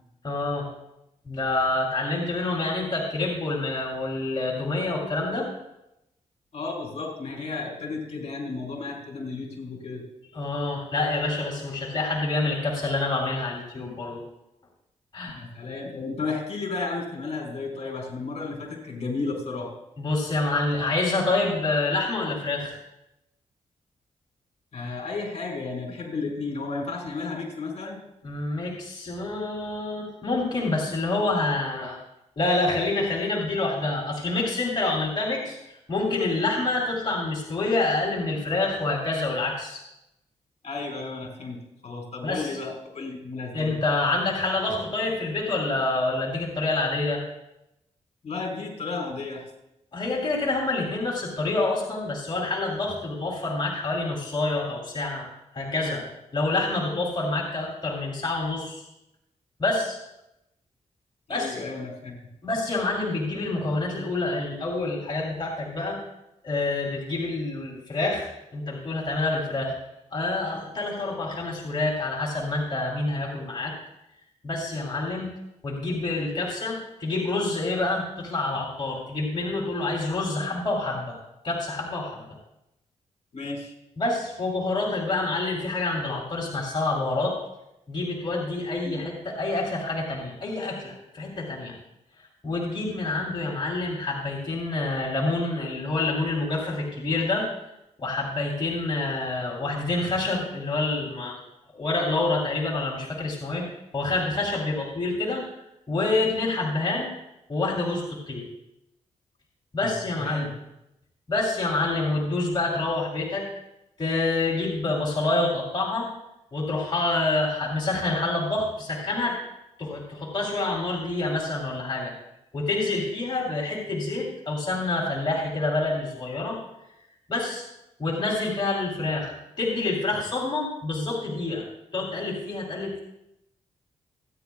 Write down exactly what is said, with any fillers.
اه، ده اتعلمت منهم يعني انت الكريب والم- والتوميه والكلام ده. اه بالظبط، ما هي ابتدت كده يعني، الموضوع معايا ابتدى من اليوتيوب وكده. اه لا يا باشا، بس مش هتلاقي حد بيعمل الكبسه اللي انا بعملها على اليوتيوب برضه. يا سلام، طب انت احكي لي بقى يا عم بتعملها ازاي طيب، عشان المره اللي فاتت كانت جميله بصراحه. بص يا معلم، عايزها طيب آه، لحمه ولا فراخ؟ آه اي حاجه يعني، بحب الاتنين، هو ما ينفعش نعملها ميكس مثلا؟ ميكس آه، ممكن، بس اللي هو ه... لا لا، خلينا خلينا في دي لوحدها. اصل ميكس انت لو عملتها ميكس ممكن اللحمه تطلع مستويه اقل من الفراخ وهكذا والعكس. ايوه ايوه انا فهمت خلاص، طب قول لي بس بقى، قول لي بتعملها ازاي. انت عندك حله ضغط طيب في البيت ولا ولا اديك الطريقه العاديه؟ لا اديني الطريقه العاديه احسن. هي كده كده هما الاتنين نفس الطريقه اصلا، بس هو الحله الضغط بتوفر معاك حوالي نصايه او ساعه هكذا. لو لحمه بتوفر معاك اكتر من ساعه ونص. بس بس ايوه ايوه انا فهمت. بس يا معلم، بتجيب المكونات الاولى الاول، الحاجات بتاعتك بقى. آه، بتجيب الفراخ، انت بتقول هتعملها بالفراخ. آه، تلات اربع خمس وراك على حسب ما انت مين هياكل معاك. بس يا معلم، وتجيب الكبسه، تجيب رز ايه بقى، تطلع على العطار تجيب منه تقول له عايز رز حبه وحبه، كبسه حبه وحبه. ماشي. بس وبهاراتك بقى يا معلم، في حاجه عند العطار اسمها السبع بهارات. دي بتودي اي حته، اي اكله في حاجه تانيه، اي اكله في حته تانيه. وتجيب من عنده يا معلم حبيتين آه، ليمون، اللي هو الليمون المجفف الكبير ده. وحبيتين آه، وحدتين خشب، اللي هو الم- ورق لورا تقريبا، ولا مش فاكر اسمه ايه. هو خد خشب بيبقى طويل كده. واتنين حبهان. وواحده جوز الطيب. بس يا معلم. تمام. بس يا معلم، وتدوس بقى تروح بيتك. تجيب بصلايه وتقطعها. وتروح ح- مسخن الحله الضغط تسخنها. تح- تحطها شويه على النار دقيقه مثلا ولا حاجه. وتنزل فيها بحته زيت او سمنه فلاحي كده بلدي صغيره. بس. وتنزل فيها الفراخ، تدي للفراخ صدمه بالظبط دقيقه، تقعد تقلب فيها تقلب.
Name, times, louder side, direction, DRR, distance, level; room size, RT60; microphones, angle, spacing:
voice 1, 0.2-0.7 1.2-5.5 10.3-14.2 15.1-15.4 20.0-22.7 28.2-32.0 32.4-35.6 35.9-39.8 42.2-42.5 43.5-47.2 49.9-55.3 55.5-56.0 56.3-58.8 59.6-60.0 61.3-61.6 62.4-66.0 66.4-69.7 70.1-73.7 74.4-75.3 75.6-81.2 81.4-82.4 84.0-87.3 87.9-91.8 92.4-97.5 98.0-101.4 101.7-103.7 103.9-105.4 105.9-107.1 107.5-108.5 109.7-110.5 111.3-113.5 114.0-116.1 116.5-119.4 119.8-122.1 122.5-126.6 127.3-127.6 128.0-129.3 129.6-131.7 131.9-133.0, left 2 dB, 35° left, -3 dB, 3.2 m, -27 dB
voice 2, 6.5-10.0 15.3-19.7 24.7-28.0 40.6-43.8 48.2-49.5 61.3-62.1 83.3-83.7 88.8-89.0 109.8-110.5, left 3 dB, 60° left, 0 dB, 4.6 m, -33 dB
28.5 x 9.9 x 2.3 m, 0.86 s
cardioid pair, 85°, 12 cm